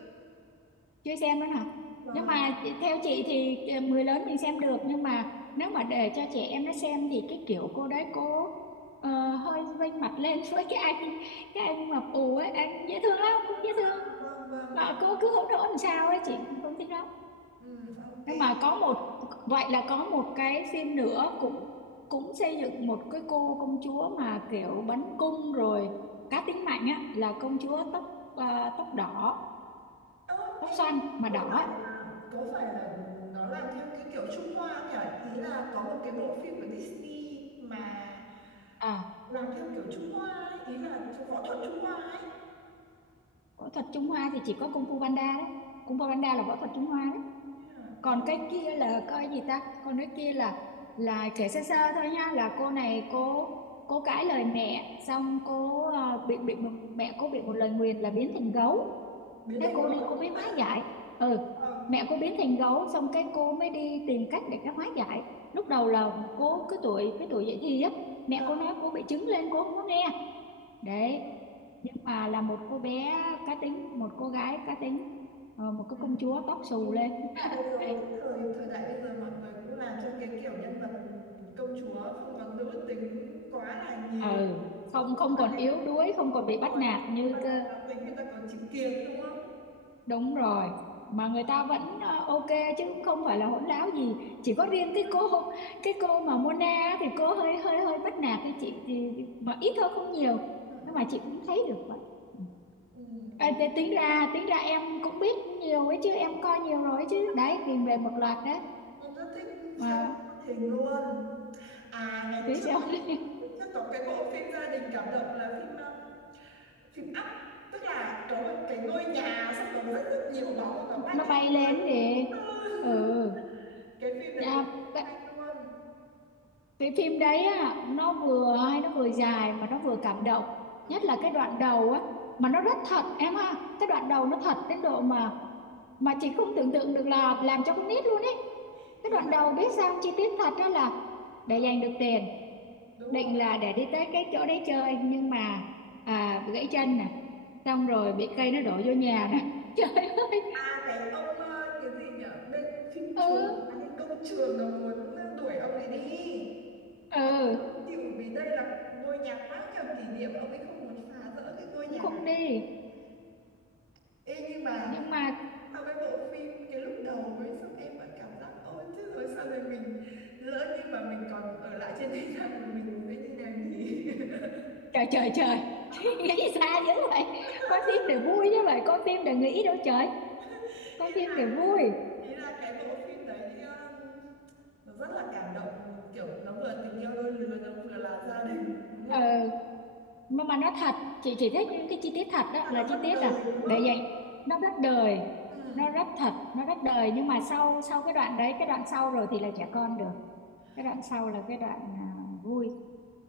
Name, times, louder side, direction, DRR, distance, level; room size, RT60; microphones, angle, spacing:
voice 1, 1.0-1.7 2.1-5.2 5.6-8.5 9.0-14.2 14.7-17.1 18.3-19.0 19.5-21.7 22.1-25.9 26.3-28.0 28.4-29.4 30.8-31.7 38.8-39.0 43.6-45.5 45.9-47.2 48.0-50.5 51.0-53.5 53.9-54.8 55.1-58.8 59.6-60.8 61.2-61.4 61.9-65.2 65.5-67.9 68.3-70.1 70.8-71.2 71.8-75.0 75.6-77.5 84.2-84.6 84.9-87.6 90.1-90.7 91.1-94.1 94.4-100.4 100.9-102.0 102.4-102.5 103.4-108.6 109.8-110.2 112.5-113.2 121.1-122.3 122.8-123.4 124.4-124.7 124.9-125.0 126.8-130.5 130.9-132.0 132.4-135.3 136.0-138.4 139.0-140.9 141.5-142.3 143.1-145.6 146.1-147.1 147.6-149.4 149.8-150.6 153.2-153.6 157.1-157.6 161.9-162.6 164.9-165.3 174.9-175.6 175.9-180.1 181.0-181.9 189.1-189.5 190.3-190.9 191.2-193.3 193.7-194.0 194.5-195.2 195.7-200.1 200.8-202.7, left 3 dB, 45° left, 8 dB, 0.8 m, -28 dB
voice 2, 2.0-2.4 13.4-15.0 17.6-18.5 30.3-30.8 31.3-38.7 39.3-42.3 47.6-48.3 59.4-60.1 60.3-60.6 61.6-61.8 68.3-68.6 76.0-76.1 76.8-76.9 77.3-84.4 85.0-85.1 86.4-86.9 87.2-89.4 100.7-101.1 102.9-103.6 107.4-107.5 109.0-110.0 110.4-111.3 111.6-112.7 113.4-117.4 117.7-121.7 122.3-123.0 123.5-123.6 124.0-124.6 125.0-125.7 130.8-131.3 138.8-139.5 141.5-141.7 143.0-143.4 150.5-156.5 157.2-162.2 164.3-165.1 165.7-174.7 175.9-176.2 177.0-178.2 180.5-181.5 182.2-184.3 184.8-189.2 192.6-193.8 195.5-195.9 200.7-200.9, right 2 dB, 60° right, -2 dB, 5.1 m, -36 dB
27.0 x 18.0 x 5.8 m, 2.4 s
head